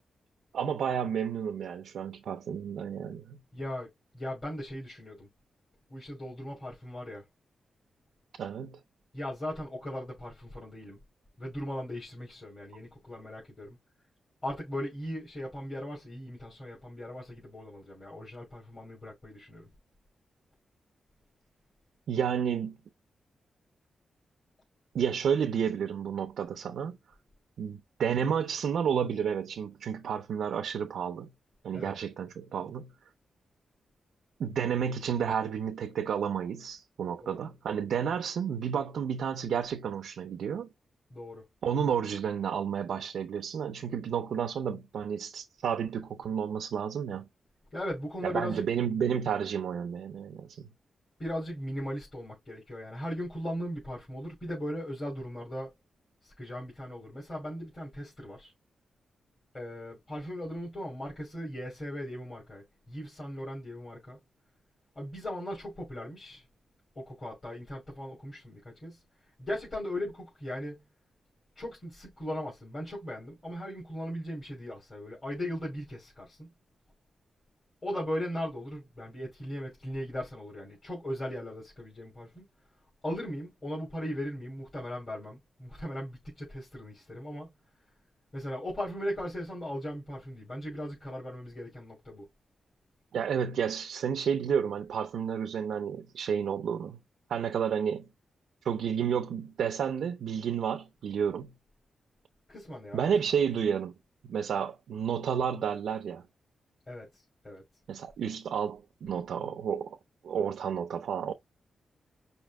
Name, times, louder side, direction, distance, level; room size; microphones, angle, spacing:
voice 1, 0.5-3.4 8.4-8.8 22.1-22.8 24.9-27.0 27.6-31.3 31.6-32.9 34.4-40.7 41.6-47.3 48.2-50.7 93.1-97.0 97.3-98.1 98.6-101.5 102.9-103.9 104.2-106.2 107.9-110.0 110.2-111.3, right 7 dB, 80° right, 0.6 m, -31 dB
voice 2, 3.5-5.3 5.9-7.2 9.1-11.0 11.4-13.8 14.4-19.7 31.7-31.9 37.2-37.4 41.1-41.5 47.7-48.6 51.2-55.7 56.2-58.5 59.5-64.2 64.9-66.4 66.9-69.0 69.4-70.8 71.5-76.5 77.8-82.4 83.0-87.5 88.3-92.2 102.5-103.0 106.9-107.6, equal, 30° left, 3.1 m, -38 dB
5.3 x 2.7 x 3.6 m
wide cardioid pair, 115°, 0 cm